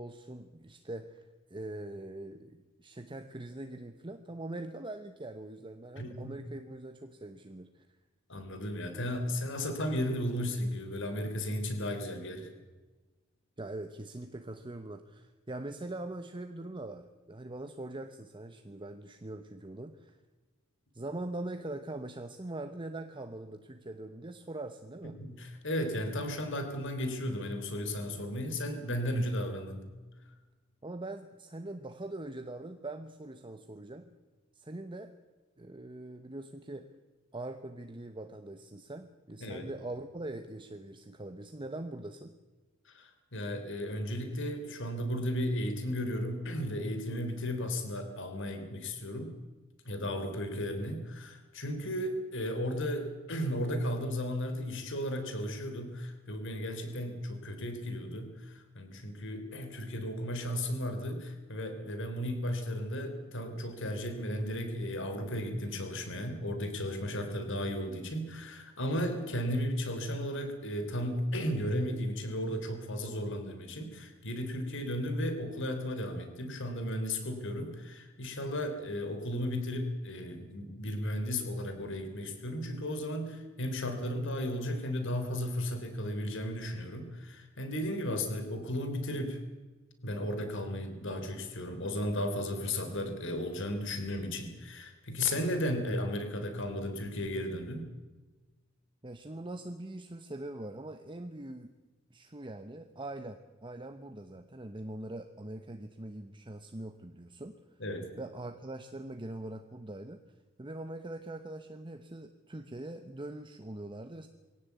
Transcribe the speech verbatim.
olsun işte e, şeker krizine gireyim falan. Tam Amerika benlik yani o yüzden. Ben hep Amerika'yı bu yüzden çok sevmişimdir. Anladım ya. Sen, sen aslında tam yerini bulmuşsun gibi. Böyle Amerika senin için daha güzel bir yer. Ya evet kesinlikle katılıyorum buna. Ya mesela ama şöyle bir durum da var. Hani bana soracaksın sen şimdi ben düşünüyorum çünkü bunu. Zamanında Amerika'da kalma şansın vardı. Neden kalmadın da Türkiye'ye döndün diye sorarsın değil mi? Evet yani tam şu anda aklımdan geçiriyordum hani bu soruyu sana sormayı. Sen benden önce davrandın. Ama ben senden daha da önce davranıp ben bu soruyu sana soracağım. Senin de e, biliyorsun ki Avrupa Birliği vatandaşısın sen. E, sen de Evet. Avrupa'da ya- yaşayabilirsin, kalabilirsin. Neden buradasın? Ya, e, öncelikle şu anda burada bir eğitim görüyorum ve eğitimi bitirip aslında Almanya'ya gitmek istiyorum ya da Avrupa ülkelerine. Çünkü e, orada orada kaldığım zamanlarda işçi olarak çalışıyordum ve bu beni gerçekten çok kötü etkiliyordu. Yani çünkü e, Türkiye'de okuma şansım vardı ve, ve ben bunu ilk başlarında tam çok tercih etmeden direkt e, Avrupa'ya gittim çalışmaya. Oradaki çalışma şartları daha iyi olduğu için. Ama kendimi bir çalışan olarak e, tam göremediğim için ve orada çok fazla zorlandığım için geri Türkiye'ye döndüm ve okul hayatıma devam ettim. Şu anda mühendislik okuyorum. İnşallah e, okulumu bitirip e, bir mühendis olarak oraya gitmek istiyorum. Çünkü o zaman hem şartlarım daha iyi olacak hem de daha fazla fırsat yakalayabileceğimi düşünüyorum. Yani dediğim gibi aslında okulumu bitirip ben orada kalmayı daha çok istiyorum. O zaman daha fazla fırsatlar e, olacağını düşündüğüm için. Peki sen neden e, Amerika'da kalmadın, Türkiye'ye geri döndün? Ya şimdi bunun aslında bir sürü sebebi var ama en büyüğü şu yani ailem. Ailem burada zaten. Hani benim onlara Amerika'ya getirme gibi bir şansım yoktu biliyorsun. Ve Evet. arkadaşlarım da genel olarak buradaydı. Ve benim Amerika'daki arkadaşlarımın hepsi Türkiye'ye dönmüş oluyorlardı.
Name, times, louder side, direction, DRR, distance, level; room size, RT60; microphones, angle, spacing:
voice 1, 0.0-7.9 13.6-20.2 20.9-25.2 30.8-34.1 34.5-35.1 35.6-36.9 37.3-42.4 99.0-101.7 102.1-107.6 108.2-110.2 110.6-114.3, right 2 dB, 25° right, 7 dB, 1.0 m, -42 dB
voice 2, 6.0-6.4 8.3-12.5 25.2-29.8 39.4-39.7 42.8-49.3 49.8-89.4 90.0-97.9 107.8-108.1, left 1 dB, 65° left, 8 dB, 3.4 m, -35 dB
22.5 x 17.5 x 8.2 m, 1.2 s
head